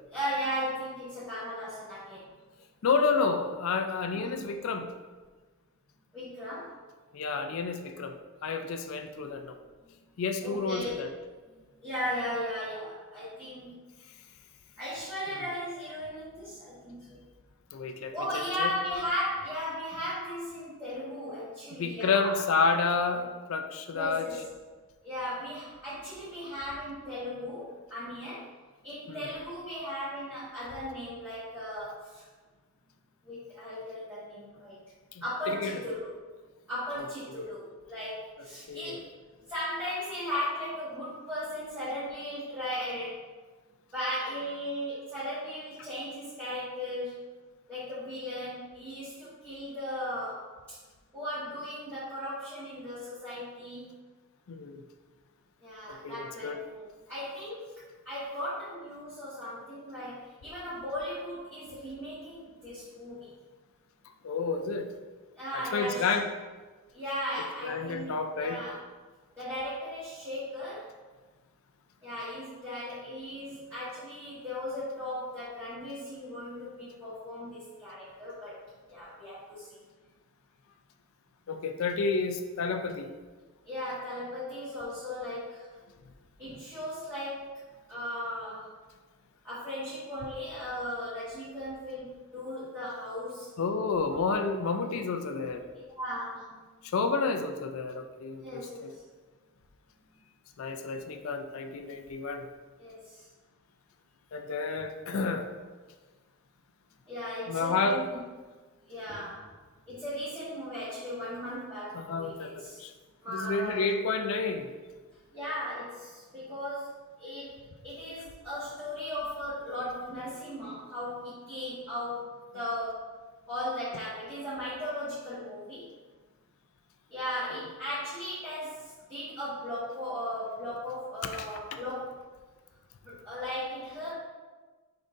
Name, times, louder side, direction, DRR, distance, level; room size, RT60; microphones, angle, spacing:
voice 1, 0.1-2.3 4.1-4.3 6.1-6.8 9.8-9.9 10.4-11.0 11.8-13.7 14.8-17.2 18.1-22.4 23.9-24.5 25.0-28.5 28.8-32.2 33.2-34.8 35.2-36.1 36.7-39.0 39.5-43.2 43.9-47.3 47.7-50.7 51.1-53.9 55.6-57.6 58.0-63.3 65.4-66.1 66.9-68.8 69.4-70.9 72.0-78.5 78.9-79.8 83.6-85.7 86.4-87.5 87.9-88.7 89.4-93.5 94.8-94.9 95.9-96.6 98.4-99.0 102.8-103.2 107.1-108.2 108.9-109.5 109.9-112.8 113.2-113.9 115.3-117.5 117.8-123.1 123.5-125.9 127.1-132.2 133.0-134.1, left 1 dB, 10° right, -14 dB, 1.5 m, -37 dB
voice 2, 2.8-4.9 7.1-8.2 8.4-9.6 10.2-11.1 17.7-18.7 21.8-24.3 29.1-29.2 35.1-35.8 38.4-38.9 54.5-54.8 55.9-56.6 64.2-64.9 65.5-66.3 67.6-68.6 81.5-83.1 93.6-95.6 96.8-98.9 100.6-102.5 104.3-105.5 107.5-108.0 111.9-112.9 113.3-114.7 127.5-127.7 131.3-131.5, left 4 dB, 65° left, 7 dB, 0.4 m, -30 dB
5.3 x 3.8 x 2.5 m, 1.3 s
head